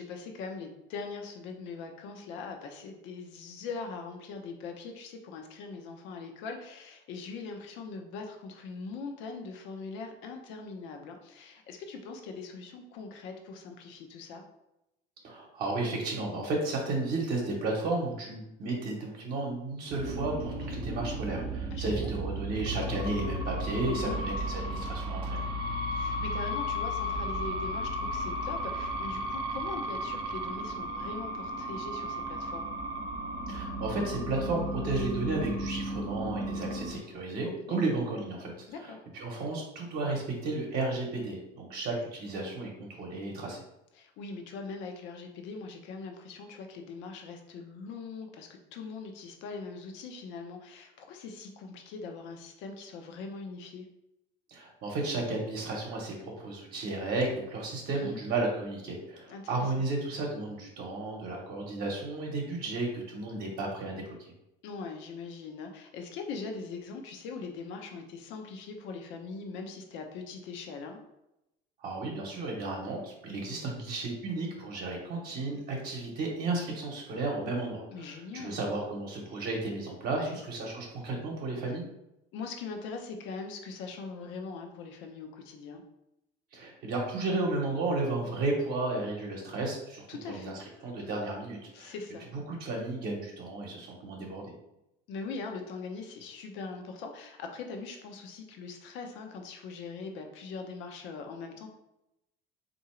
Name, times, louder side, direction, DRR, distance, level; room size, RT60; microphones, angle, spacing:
voice 1, 0.0-14.4 21.7-22.1 23.9-24.2 25.9-32.7 37.4-37.8 38.7-39.0 43.9-53.9 57.9-58.2 59.3-59.7 64.6-71.0 77.9-78.6 80.1-80.4 82.3-85.8 90.1-90.5 91.7-92.3 95.1-101.7, left 4 dB, 75° left, 4 dB, 0.7 m, -41 dB
voice 2, 15.2-25.4 33.5-43.6 54.5-64.3 71.8-81.8 86.5-91.9 92.3-94.5, right 2 dB, 55° right, -1 dB, 0.8 m, -33 dB
sound 1, 19.9-36.9, equal, 25° right, 0.5 m, -34 dB
3.8 x 2.6 x 4.3 m, 0.87 s
cardioid pair, 160°, 19 cm